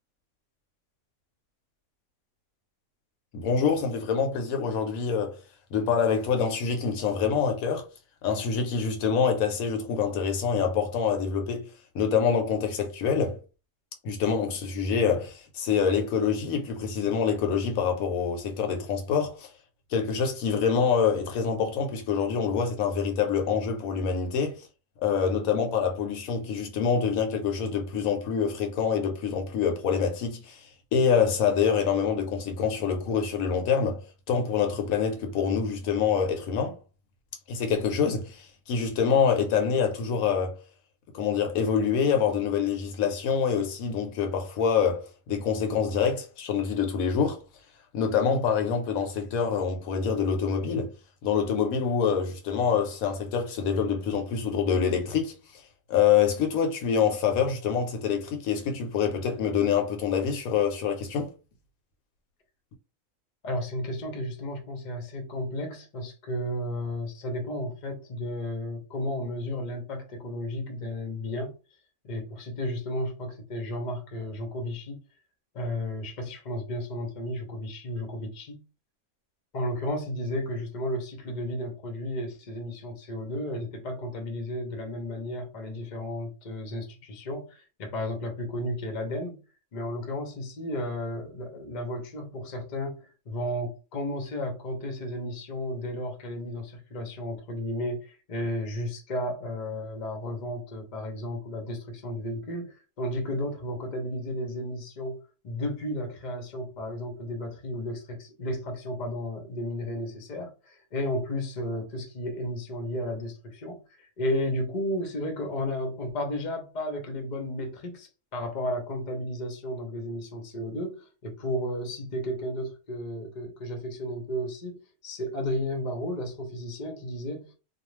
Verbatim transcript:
Bonjour, ça me fait vraiment plaisir aujourd'hui euh, de parler avec toi d'un sujet qui me tient vraiment à cœur, un sujet qui justement est assez, je trouve, intéressant et important à développer, notamment dans le contexte actuel. Justement, donc ce sujet, euh, c'est euh, l'écologie et plus précisément l'écologie par rapport au secteur des transports. Quelque chose qui vraiment euh, est très important puisqu'aujourd'hui, on le voit, c'est un véritable enjeu pour l'humanité, euh, notamment par la pollution qui justement devient quelque chose de plus en plus euh, fréquent et de plus en plus euh, problématique. Et euh, ça a d'ailleurs énormément de conséquences sur le court et sur le long terme, tant pour notre planète que pour nous, justement, euh, êtres humains. Et c'est quelque chose qui justement est amené à toujours, euh, comment dire, évoluer, avoir de nouvelles législations et aussi donc euh, parfois euh, des conséquences directes sur notre vie de tous les jours. Notamment par exemple dans le secteur, euh, on pourrait dire de l'automobile. Dans l'automobile où euh, justement euh, c'est un secteur qui se développe de plus en plus autour de l'électrique. Euh, est-ce que toi tu es en faveur justement de cet électrique et est-ce que tu pourrais peut-être me donner un peu ton avis sur, euh, sur la question? Alors, c'est une question qui, justement, je pense, est assez complexe parce que euh, ça dépend en fait de comment on mesure l'impact écologique d'un bien. Et pour citer justement, je crois que c'était Jean-Marc euh, Jancovici, euh, je sais pas si je prononce bien son nom de famille, Jancovici ou Jancovici. En l'occurrence, il disait que justement le cycle de vie d'un produit et ses émissions de C O deux, elles n'étaient pas comptabilisées de la même manière par les différentes euh, institutions. Il y a par exemple la plus connue qui est l'Ademe, mais en l'occurrence ici, euh, la, la voiture, pour certains, vont commencer à compter ses émissions dès lors qu'elle est mise en circulation, entre guillemets, et jusqu'à euh, la revente, par exemple, ou la destruction du véhicule, tandis que d'autres vont comptabiliser les émissions depuis la création, par exemple, des batteries ou l'extrac- l'extraction, pardon, des minerais nécessaires, et en plus euh, tout ce qui est émissions liées à la destruction. Et du coup, c'est vrai qu'on a, on part déjà pas avec les bonnes métriques par rapport à la comptabilisation donc des émissions de C O deux. Et pour euh, citer quelqu'un d'autre que, que, que j'affectionne un peu aussi, c'est Adrien Barraud, l'astrophysicien, qui disait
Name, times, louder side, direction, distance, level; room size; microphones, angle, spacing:
voice 1, 3.3-5.4 5.7-7.9 8.2-13.4 14.0-19.5 19.9-24.6 25.0-30.7 30.9-36.8 37.5-40.6 41.1-47.4 47.9-50.9 51.2-55.6 55.9-61.3, left 6 dB, 80° left, 1.1 m, -26 dB
voice 2, 63.4-71.5 72.0-75.0 75.5-78.7 79.5-89.4 89.7-127.5, left 1 dB, 40° left, 0.7 m, -33 dB
2.4 x 2.3 x 3.1 m
omnidirectional pair, 1.5 m